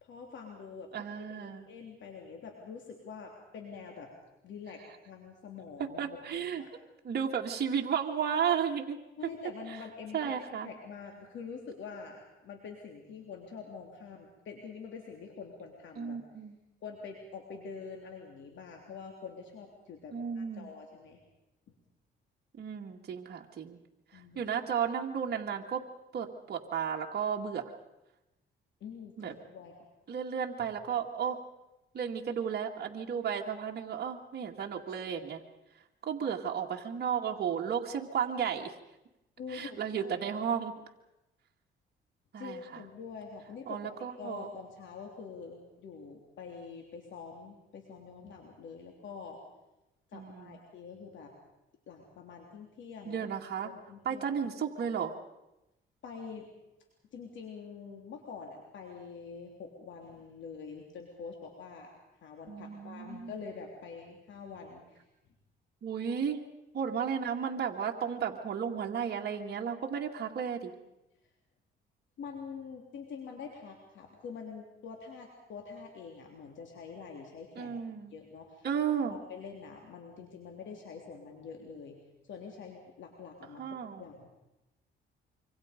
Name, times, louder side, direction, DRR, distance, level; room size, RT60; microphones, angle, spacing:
voice 1, 0.0-1.0 1.3-4.1 4.4-6.7 9.2-16.2 16.8-21.2 24.1-24.4 28.8-29.8 39.4-40.2 42.4-49.4 50.1-51.3 51.9-53.3 53.6-54.2 56.0-56.5 57.1-61.9 62.2-65.0 66.1-66.2 72.2-77.8 78.1-78.7 79.0-82.0 82.3-84.3, left 5 dB, 70° left, 2 dB, 3.3 m, -46 dB
voice 2, 0.9-1.7 6.0-6.6 7.0-9.0 9.7-9.8 10.1-10.7 16.0-16.6 20.1-20.7 22.6-23.8 24.4-25.8 26.1-27.6 29.2-29.3 30.1-31.4 31.9-35.4 36.0-38.7 39.5-40.7 42.3-42.8 43.7-44.5 50.1-50.6 53.1-53.7 54.0-55.1 62.5-63.3 65.8-66.4 66.7-70.7 77.6-78.1 78.6-79.2 83.6-84.0, right 7 dB, 55° right, 1 dB, 2.1 m, -33 dB
26.0 x 25.0 x 5.2 m, 0.95 s
cardioid pair, 90°, 20 cm